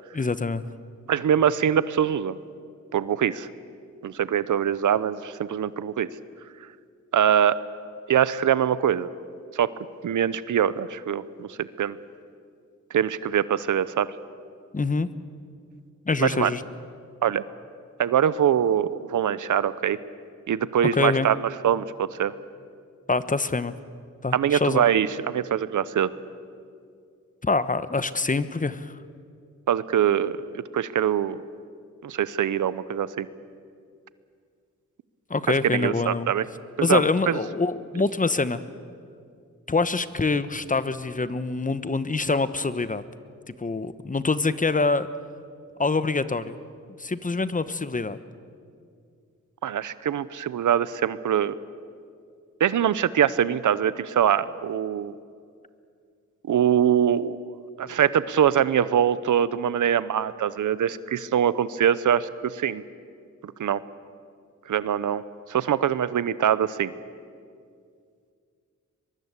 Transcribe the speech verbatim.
Exatamente. Mas mesmo assim ainda pessoas usam. Por burrice. Não sei porque estou a usar, mas simplesmente por burrice. Uh, e acho que seria a mesma coisa. Só que menos pior, acho eu. Não sei, depende. Temos que ver para saber, sabes? Uhum. É justo, mas, é justo. Mano, olha, agora eu vou, vou lanchar, ok? E depois, okay, mais okay. tarde, nós falamos, pode ser? Pá, está-se bem, mano. Tá. Amanhã, tu vais, amanhã tu vais acordar cedo? Pá, acho que sim, porquê? Por causa que eu depois quero, não sei, sair ou alguma coisa assim. Ok, acho que ok, é boa. Tá bem? Mas olha, uma, depois... uma última cena. Tu achas que gostavas de viver num mundo onde isto era uma possibilidade? Tipo, não estou a dizer que era algo obrigatório. Simplesmente uma possibilidade. Mano, acho que ter uma possibilidade é sempre... Desde não me chateasse a mim, estás a ver? Tipo, sei lá, o... o... afeta pessoas à minha volta de uma maneira má, estás a ver? Desde que isso não acontecesse, eu acho que sim. Porque não? Querendo ou não. Se fosse uma coisa mais limitada, sim.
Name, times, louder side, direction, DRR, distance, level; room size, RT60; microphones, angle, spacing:
voice 1, 0.1-0.6 14.7-15.1 16.1-16.6 20.9-21.3 23.1-23.7 24.2-24.8 27.4-29.0 35.3-36.3 36.8-38.6 39.7-43.0 43.6-45.1 45.8-46.6 47.0-48.2, left 3 dB, 25° left, 14 dB, 1.0 m, -25 dB
voice 2, 1.1-2.4 2.9-3.5 4.0-6.1 7.1-7.6 8.1-9.1 9.5-9.7 10.0-12.0 12.9-14.1 16.2-16.5 17.2-17.4 18.0-20.0 20.5-21.4 21.6-22.3 24.3-26.1 29.7-31.4 32.0-33.3 35.5-36.4 36.8-37.0 37.3-37.4 49.6-51.6 52.6-55.1 56.5-57.4 57.8-62.8 63.4-63.8 64.7-65.2 65.5-66.9, right 9 dB, 90° right, 16 dB, 0.8 m, -23 dB
23.0 x 22.5 x 8.2 m, 2.3 s
cardioid pair, 85°, 30 cm